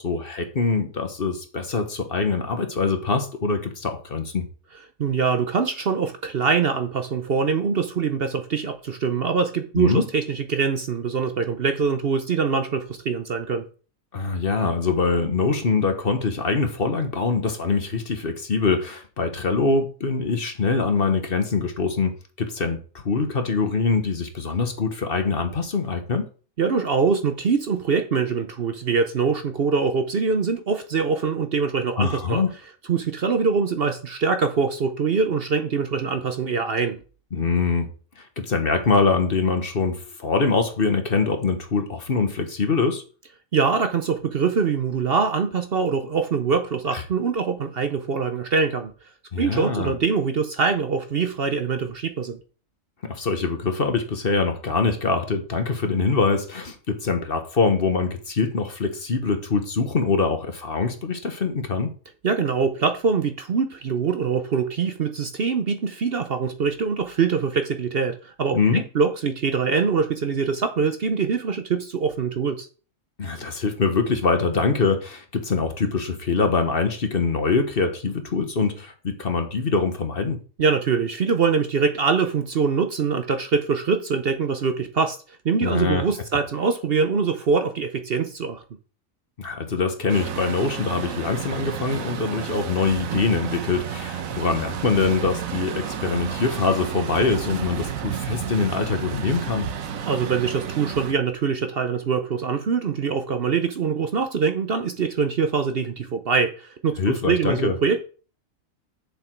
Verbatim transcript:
so hacken, dass es besser zur eigenen Arbeitsweise passt oder gibt es da auch Grenzen? Nun ja, du kannst schon oft kleine Anpassungen vornehmen, um das Tool eben besser auf dich abzustimmen, aber es gibt durchaus Mhm. technische Grenzen, besonders bei komplexeren Tools, die dann manchmal frustrierend sein können. Ah, ja, also bei Notion, da konnte ich eigene Vorlagen bauen. Das war nämlich richtig flexibel. Bei Trello bin ich schnell an meine Grenzen gestoßen. Gibt es denn Tool-Kategorien, die sich besonders gut für eigene Anpassung eignen? Ja, durchaus. Notiz- und Projektmanagement-Tools wie jetzt Notion, Coder, auch Obsidian sind oft sehr offen und dementsprechend auch anpassbar. Aha. Tools wie Trello wiederum sind meistens stärker vorstrukturiert und schränken dementsprechend Anpassungen eher ein. Hm. Gibt es denn Merkmale, an denen man schon vor dem Ausprobieren erkennt, ob ein Tool offen und flexibel ist? Ja, da kannst du auf Begriffe wie modular, anpassbar oder auch offene Workflows achten und auch, ob man eigene Vorlagen erstellen kann. Screenshots oder Ja, Demo-Videos zeigen auch oft, wie frei die Elemente verschiebbar sind. auf solche Begriffe habe ich bisher ja noch gar nicht geachtet. Danke für den Hinweis. Gibt es denn Plattformen, wo man gezielt noch flexible Tools suchen oder auch Erfahrungsberichte finden kann? Ja, genau. Plattformen wie Toolpilot oder auch Produktiv mit System bieten viele Erfahrungsberichte und auch Filter für Flexibilität. Aber auch Hm? Tech-Blogs wie T drei N oder spezialisierte Subreddits geben dir hilfreiche Tipps zu offenen Tools. Ja, das hilft mir wirklich weiter, danke. Gibt es denn auch typische Fehler beim Einstieg in neue kreative Tools und wie kann man die wiederum vermeiden? Ja, natürlich. Viele wollen nämlich direkt alle Funktionen nutzen, anstatt Schritt für Schritt zu entdecken, was wirklich passt. Nimm dir also Na, bewusst Zeit zum Ausprobieren, ohne sofort auf die Effizienz zu achten. also das kenne ich bei Notion, da habe ich langsam angefangen und dadurch auch neue Ideen entwickelt. Woran merkt man denn, dass die Experimentierphase vorbei ist und man das Tool fest in den Alltag übernehmen kann? Also wenn sich das Tool schon wie ein natürlicher Teil deines Workflows anfühlt und du die Aufgaben erledigst, ohne groß nachzudenken, dann ist die Experimentierphase definitiv vorbei. Nutzt du es Hilfreich, regelmäßig für danke. Projekte?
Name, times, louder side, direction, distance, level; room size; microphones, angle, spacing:
voice 1, 0.0-4.5 9.7-10.0 14.1-26.3 32.0-32.5 37.3-37.9 38.2-43.0 46.9-47.0 49.3-49.9 53.0-61.9 68.5-68.8 73.2-80.4 85.6-86.0 89.4-99.7 107.0-107.8, left 4 dB, 45° left, 1.3 m, -24 dB
voice 2, 5.0-13.6 26.6-32.4 32.9-37.0 43.5-48.9 49.4-52.4 62.2-72.7 80.6-85.2 85.4-88.6 100.0-108.0, right 5 dB, 50° right, 0.9 m, -23 dB
Truck, 90.1-101.1, right 8 dB, 85° right, 1.3 m, -31 dB
8.0 x 7.0 x 4.5 m
omnidirectional pair, 1.4 m